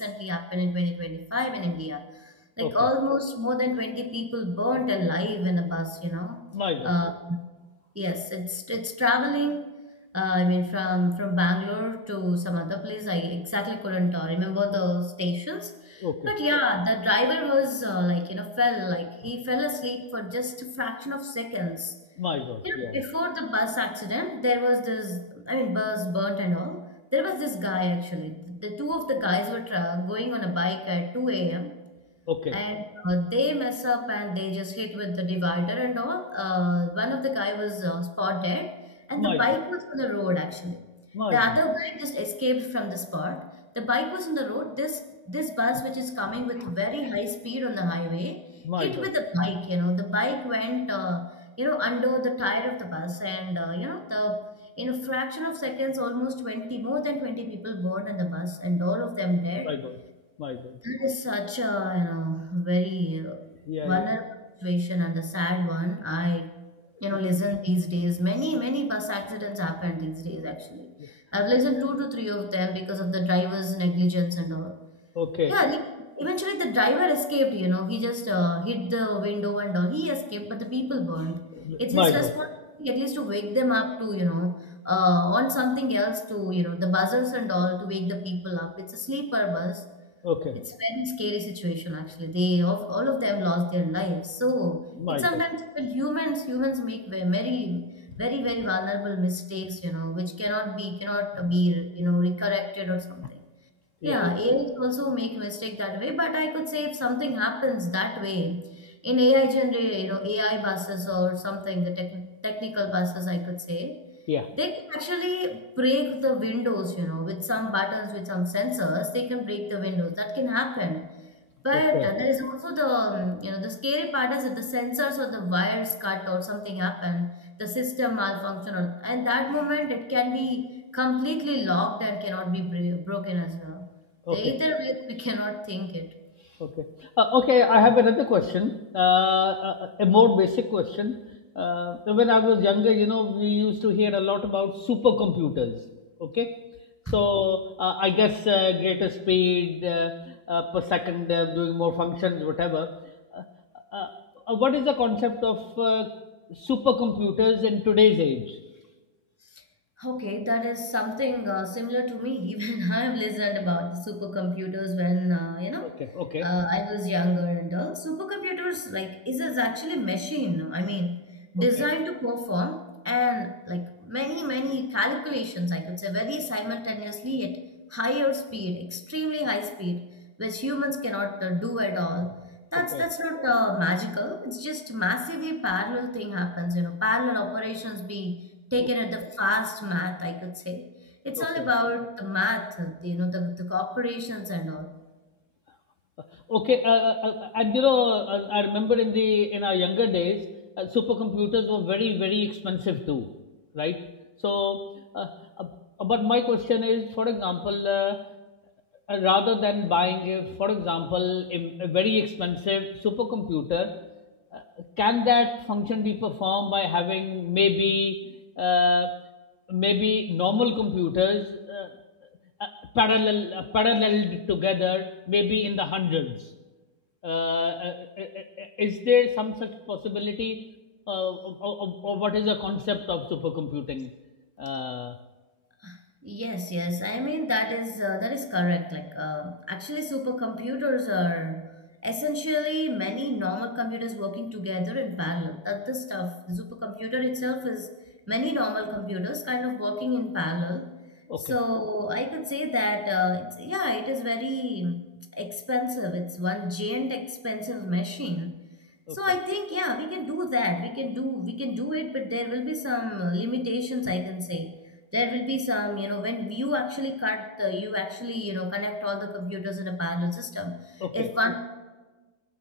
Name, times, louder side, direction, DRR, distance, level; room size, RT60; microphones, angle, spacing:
voice 1, 0.0-6.5 6.8-7.4 7.9-9.7 10.1-21.9 22.6-26.8 27.1-31.7 32.5-38.7 39.1-40.8 41.3-43.5 43.7-48.4 48.8-51.3 51.6-54.4 54.8-59.7 60.8-63.4 63.8-64.2 64.6-66.5 67.0-74.8 75.5-75.8 76.2-81.4 81.8-82.5 82.8-89.8 90.8-97.9 98.2-103.4 104.0-114.0 114.6-121.1 121.6-133.9 134.3-136.1 147.1-147.2 160.0-165.9 166.4-171.2 171.5-177.6 177.9-180.1 180.4-182.3 182.7-188.4 188.7-190.9 191.2-194.9 235.8-241.7 242.0-247.9 248.3-250.9 251.4-255.0 255.4-258.5 259.1-264.7 265.1-271.6, left 2 dB, 10° right, 7 dB, 0.8 m, -27 dB
voice 2, 6.5-6.9 16.0-16.3 22.2-23.0 32.3-32.5 39.2-39.4 41.1-41.4 48.6-49.1 59.6-60.0 60.4-60.8 63.7-64.1 71.0-71.1 75.2-75.5 81.5-82.3 90.2-90.6 95.0-95.2 104.0-104.3 114.3-114.5 121.7-122.1 134.3-134.5 136.6-141.2 141.6-145.8 146.2-146.5 147.1-152.9 153.3-153.4 153.9-154.1 154.5-156.1 156.5-158.6 165.8-166.5 182.9-183.0 188.8-188.9 191.4-191.7 196.5-200.4 200.8-203.3 203.7-204.0 204.4-204.8 205.1-205.3 205.6-205.7 206.0-208.2 209.1-213.9 214.5-214.6 215.0-218.2 218.6-219.1 219.7-221.9 222.6-226.5 227.2-230.6 231.1-234.1 234.6-235.1 251.3-251.5 259.1-259.2 271.0-271.3, left 6 dB, 60° left, 9 dB, 0.8 m, -24 dB
22.0 x 7.9 x 7.5 m, 1.2 s
omnidirectional pair, 2.0 m